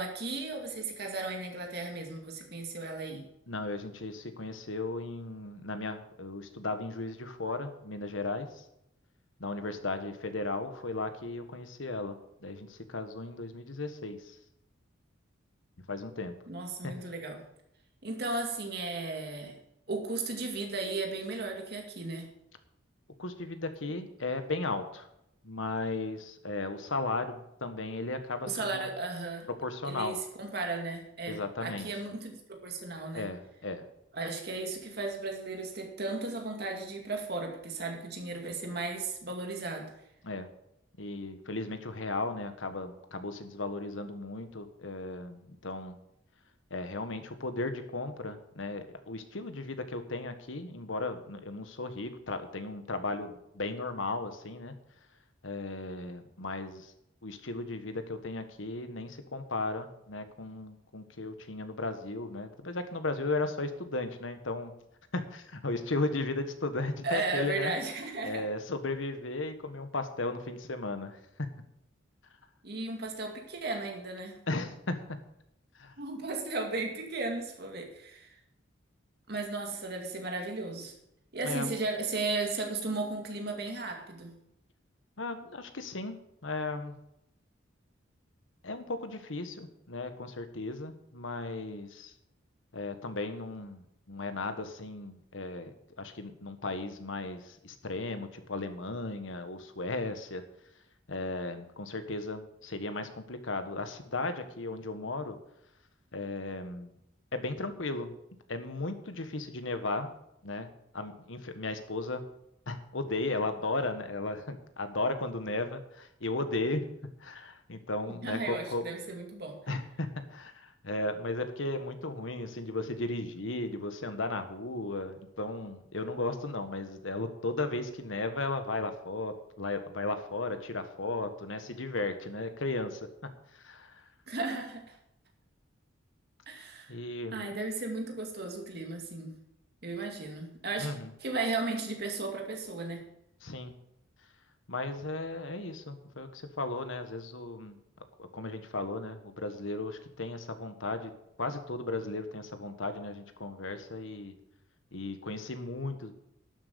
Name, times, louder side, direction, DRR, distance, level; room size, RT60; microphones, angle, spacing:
voice 1, 0.0-3.2 16.5-17.4 18.0-19.6 19.9-22.3 28.4-29.5 29.8-33.3 34.1-39.9 67.0-68.4 72.6-74.4 76.0-78.3 79.3-81.0 81.3-84.4 118.2-119.6 134.3-135.0 136.5-136.9 137.3-139.3 139.8-143.0, right 3 dB, 55° right, 2 dB, 2.3 m, -35 dB
voice 2, 3.5-8.6 9.4-14.4 15.9-16.3 16.8-16.9 23.2-25.1 25.4-28.9 29.6-30.2 31.3-31.9 33.1-33.8 40.2-40.5 41.0-46.0 46.7-54.7 55.4-56.9 57.2-64.7 65.1-67.7 68.2-71.2 74.5-74.9 75.8-75.9 81.4-81.7 85.2-86.9 88.6-92.1 92.7-100.4 101.1-105.4 106.1-106.9 107.3-108.1 108.5-110.1 110.4-112.2 112.7-116.8 117.2-118.8 119.7-133.1 133.5-134.0 136.9-137.5 140.8-141.1 143.4-143.7 144.7-147.8 148.2-151.1 151.4-154.3 154.9-156.1, left 2 dB, 85° left, 9 dB, 1.4 m, -35 dB
11.5 x 7.7 x 6.9 m, 0.79 s
head